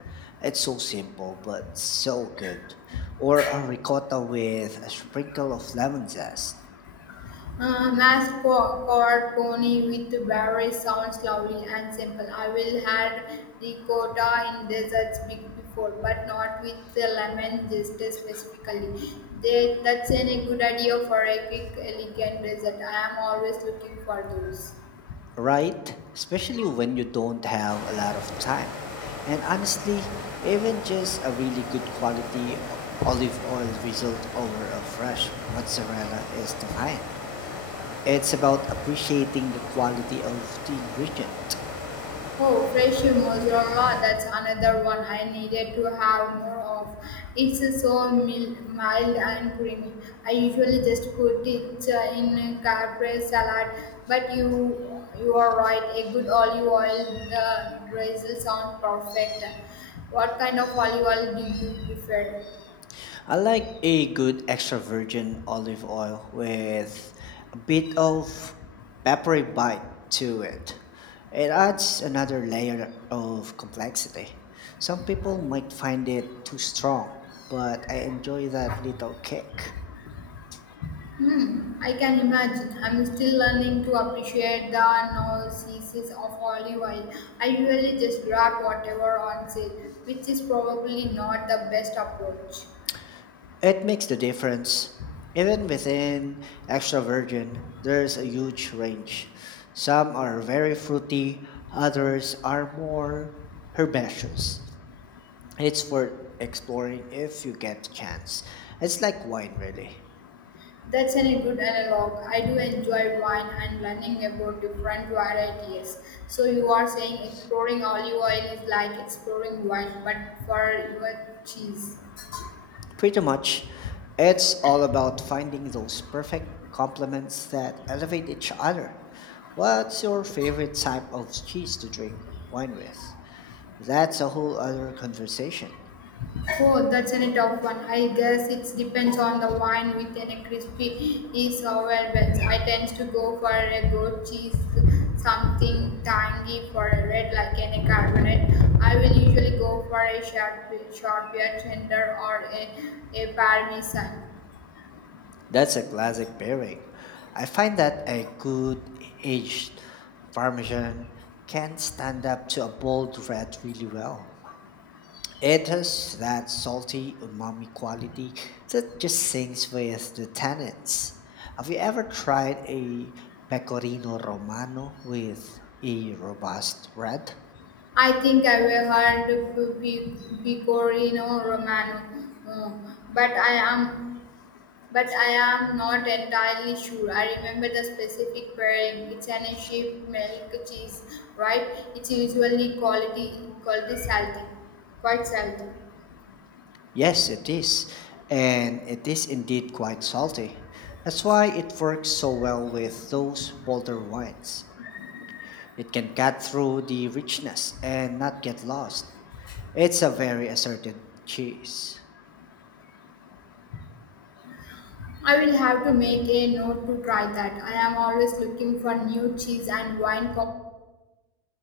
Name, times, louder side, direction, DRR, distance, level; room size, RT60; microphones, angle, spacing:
voice 1, 0.1-2.6 2.9-6.5 25.4-32.6 33.0-37.0 37.4-37.6 38.1-41.3 62.9-68.5 69.0-69.8 70.1-77.1 77.5-79.7 92.9-93.2 93.6-94.9 95.3-103.3 103.7-104.6 105.6-106.1 106.4-110.0 117.3-117.4 123.0-126.4 126.7-132.2 132.5-135.7 155.5-161.0 161.5-164.3 165.4-177.4 189.5-189.6 196.9-204.6 205.4-205.7 205.9-209.0 209.4-211.0 211.3-212.0, left 11 dB, 40° left, 16 dB, 0.3 m, -28 dB
voice 2, 7.6-13.1 13.6-15.4 15.8-18.1 18.7-19.1 19.4-23.5 24.1-24.5 33.0-33.1 42.4-49.9 50.3-53.7 54.1-54.8 55.1-57.6 57.9-59.5 60.1-61.8 62.1-62.3 78.7-78.8 81.2-87.0 87.4-89.7 90.3-92.4 110.9-114.6 114.8-115.8 116.4-118.9 119.3-120.2 120.5-121.1 121.6-121.8 122.3-122.5 136.5-142.9 143.1-145.0 145.2-150.5 151.0-154.1 178.0-180.0 180.3-182.7 183.1-183.9 184.9-188.3 188.6-190.4 190.7-190.9 191.4-191.6 192.1-193.3 193.7-194.4 195.0-195.5 215.2-220.4, left 7 dB, 80° left, 9 dB, 0.6 m, -24 dB
sound 1, 27.7-44.0, left 4 dB, 65° left, 1.3 m, -35 dB
7.4 x 3.8 x 4.4 m, 1.1 s
hypercardioid pair, 85°, 11 cm